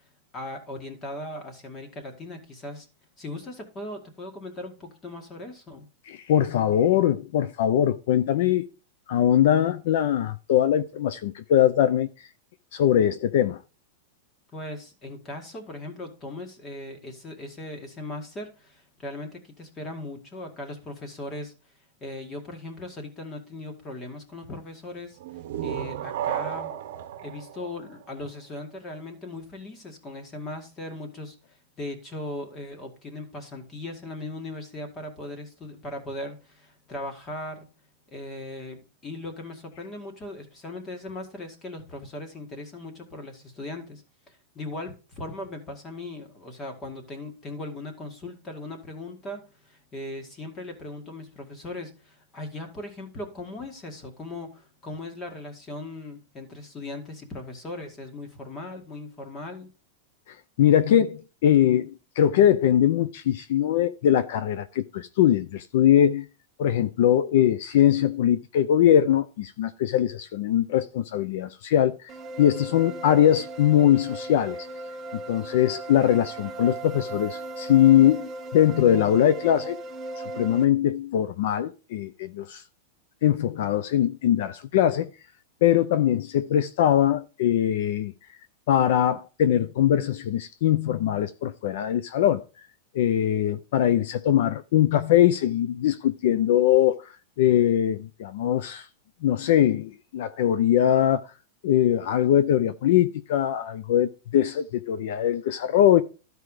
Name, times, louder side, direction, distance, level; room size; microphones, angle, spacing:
voice 1, 0.3-2.9 3.2-5.9 14.5-21.5 22.0-25.2 25.6-26.7 27.2-37.7 38.1-59.7, left 2 dB, 20° left, 2.0 m, -38 dB
voice 2, 6.1-8.7 9.1-12.3 12.7-13.6 60.3-66.3 66.6-72.1 72.4-74.7 75.1-79.8 80.2-82.6 83.2-85.1 85.6-88.1 88.7-92.4 92.9-98.9 99.2-101.3 101.6-106.0, left 11 dB, 60° left, 0.5 m, -22 dB
sound 1, 25.2-28.8, right 10 dB, 60° right, 0.9 m, -34 dB
sound 2, 72.1-80.6, right 2 dB, 20° right, 0.8 m, -37 dB
13.0 x 4.6 x 4.9 m
supercardioid pair, 160°, 0 cm